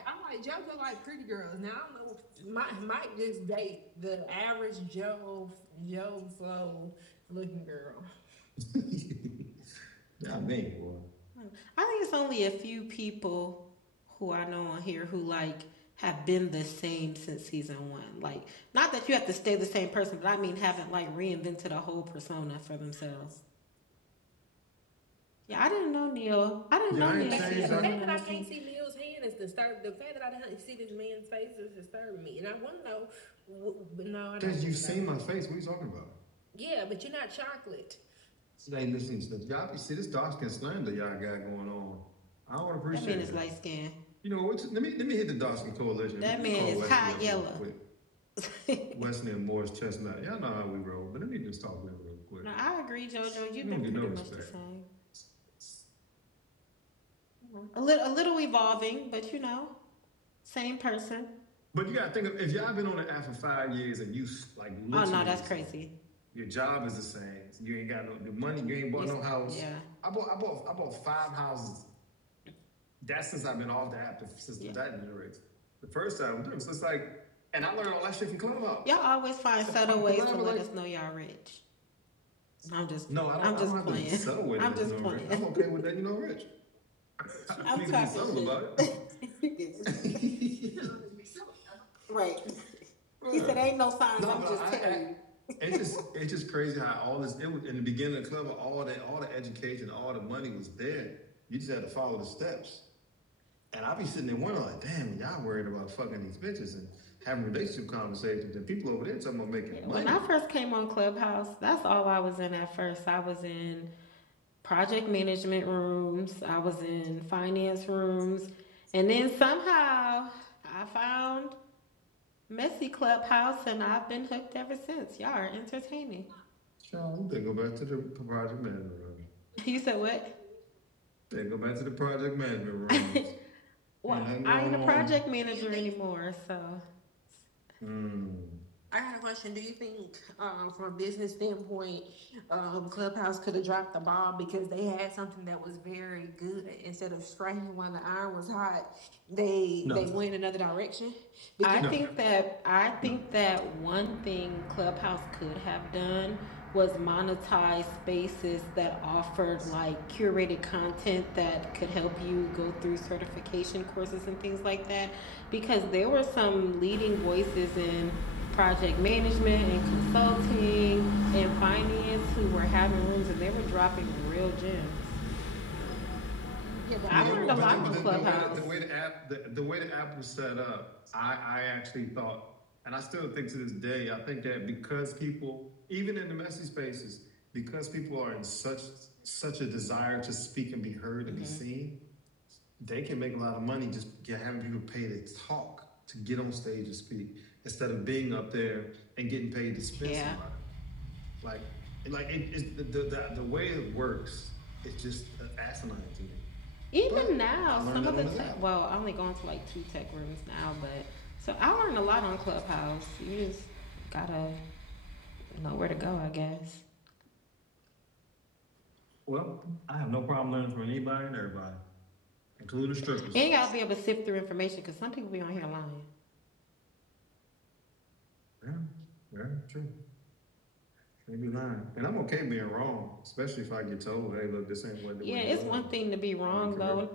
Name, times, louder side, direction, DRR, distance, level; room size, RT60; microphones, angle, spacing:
voice 1, 0.0-3.7 4.0-6.9 7.3-8.4 27.3-35.0 36.5-37.8 87.6-88.0 90.8-91.1 91.4-91.5 126.3-126.4 129.1-129.2 130.4-130.6 135.4-135.9 138.9-151.8 176.8-178.7 219.7-219.8, right 2 dB, 65° right, 8 dB, 1.0 m, -36 dB
voice 2, 8.6-9.0 9.6-11.1 22.9-23.0 26.9-27.8 34.4-36.1 38.6-42.0 42.5-43.4 44.2-47.7 49.0-52.5 53.2-54.6 55.1-55.2 55.6-55.8 61.7-65.8 66.3-69.6 70.0-71.8 73.0-75.3 75.9-77.0 77.5-78.9 79.9-80.6 83.1-86.4 87.2-88.7 89.9-90.9 93.2-93.5 94.2-95.0 95.6-101.1 101.5-102.8 103.7-110.2 126.9-129.3 131.3-133.2 134.1-135.2 137.8-138.6 149.8-150.0 151.8-151.9 153.0-153.1 177.1-180.8 181.1-182.4 182.8-185.6 185.9-187.2 187.5-188.9 189.2-191.9 192.8-195.7 196.1-200.5 201.4-201.6 202.0-204.5 204.8-206.4 207.1-207.3 207.7-208.6 219.3-219.5 219.9-221.8 222.6-223.4 228.6-228.9 229.3-229.9 231.3-235.8 236.4-237.1, right 1 dB, 80° right, 4 dB, 1.8 m, -35 dB
voice 3, 11.4-13.5 14.1-15.5 16.0-23.3 25.5-28.4 42.9-43.9 46.2-47.6 48.4-48.8 52.4-54.2 54.5-54.8 57.5-59.7 60.5-61.3 64.9-65.9 69.0-69.1 69.5-69.8 74.6-74.7 78.9-81.6 82.6-83.0 83.4-84.2 84.6-85.6 87.6-88.9 89.2-89.9 92.1-92.4 93.3-95.1 95.7-96.0 109.7-113.9 114.6-118.5 118.9-121.5 122.5-126.3 129.6-130.2 132.9-133.3 134.0-136.8 151.6-168.1 168.5-175.0 177.1-178.6 191.3-191.6 200.0-200.4 206.9-211.0 211.4-213.7 214.1-214.6 215.5-216.8 223.3-226.0 235.2-237.1, left 3 dB, 40° left, 6 dB, 0.9 m, -31 dB
sound 1, 152.9-172.2, equal, ahead, 1.5 m, -46 dB
sound 2, 166.9-177.1, left 2 dB, 70° left, 0.7 m, -32 dB
Tractor digging, 199.7-216.2, right 1 dB, 30° right, 4.0 m, -45 dB
15.0 x 5.9 x 7.4 m, 0.80 s
head